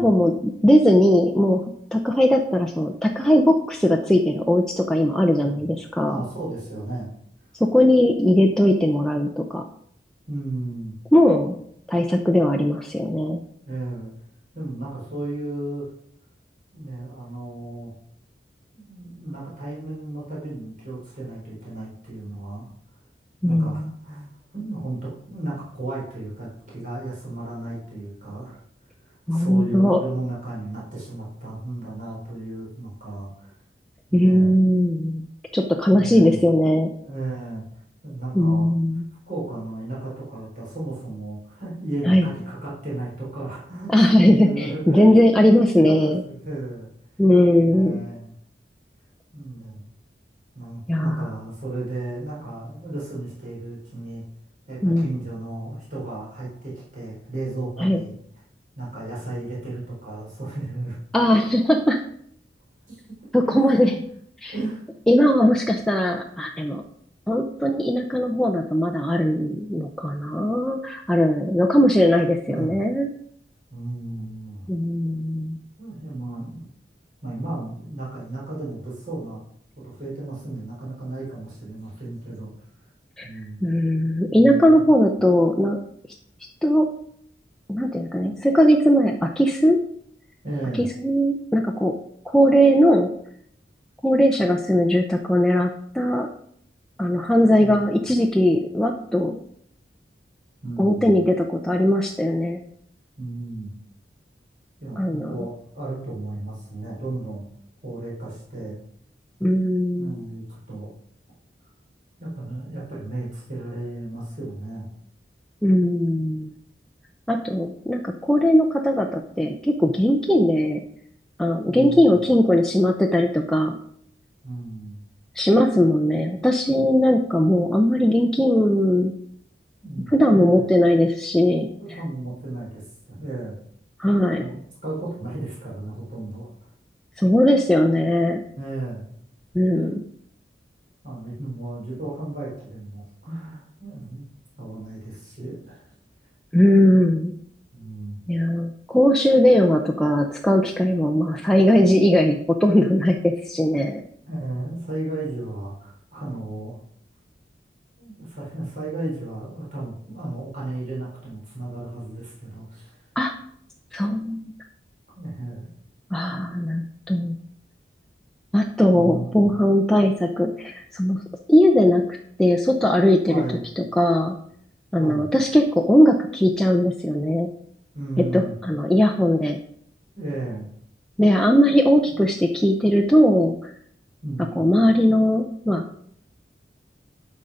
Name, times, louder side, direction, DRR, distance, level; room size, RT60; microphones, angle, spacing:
voice 1, 0.0-1.6 1.9-6.2 7.5-9.6 11.1-11.6 11.9-13.4 23.4-23.9 29.3-30.0 34.1-35.3 35.5-36.9 38.3-39.0 42.1-42.3 43.9-46.2 47.2-48.0 50.9-51.3 54.8-55.2 57.8-58.0 61.1-62.0 63.3-63.9 64.4-64.5 65.1-66.8 67.3-73.1 74.7-75.6 83.2-83.3 83.6-85.8 86.6-86.9 87.7-89.8 90.8-92.0 92.3-93.1 94.0-96.3 97.0-99.4 100.8-102.6 105.0-105.3 109.4-110.2 115.6-116.5 117.3-120.8 121.4-123.8 125.3-129.1 130.1-132.0 134.0-134.4 137.2-138.4 139.5-140.0 146.5-147.3 148.3-154.0 163.2-163.3 163.9-164.5 166.1-167.4 168.5-171.2 171.5-173.4 173.8-174.3 174.9-177.5 178.2-179.6 181.2-183.7 184.5-185.8, equal, 5° left, 1 dB, 0.6 m, -19 dB
voice 2, 6.0-7.1 10.3-10.9 13.7-14.1 14.5-15.9 16.7-17.9 18.7-22.7 23.4-28.6 29.0-33.5 34.1-34.6 35.9-36.4 37.0-37.6 38.0-38.7 39.3-45.2 45.8-46.9 47.6-48.3 49.3-49.9 50.5-54.2 54.7-58.2 58.8-61.0 61.3-61.4 62.9-63.0 63.4-63.9 64.5-64.8 72.5-72.8 73.7-74.7 75.8-76.5 77.2-79.4 79.8-82.5 83.2-83.6 84.4-84.9 90.4-90.9 97.6-97.8 100.6-101.2 103.2-103.7 104.8-107.5 107.8-108.8 110.0-110.9 112.2-114.9 121.6-122.3 124.4-125.0 126.7-126.8 129.8-130.6 131.8-132.8 133.1-133.5 134.2-136.7 138.6-139.1 139.8-139.9 141.0-144.2 144.6-145.9 147.7-148.2 154.3-156.8 158.0-163.0 165.1-165.7 166.3-166.4 168.9-169.5 173.3-173.7 175.0-175.3 177.9-178.5 180.1-180.6 182.0-182.1 184.2-184.6, right 2 dB, 45° right, -6 dB, 4.8 m, -34 dB
12.0 x 5.5 x 5.0 m, 0.66 s
head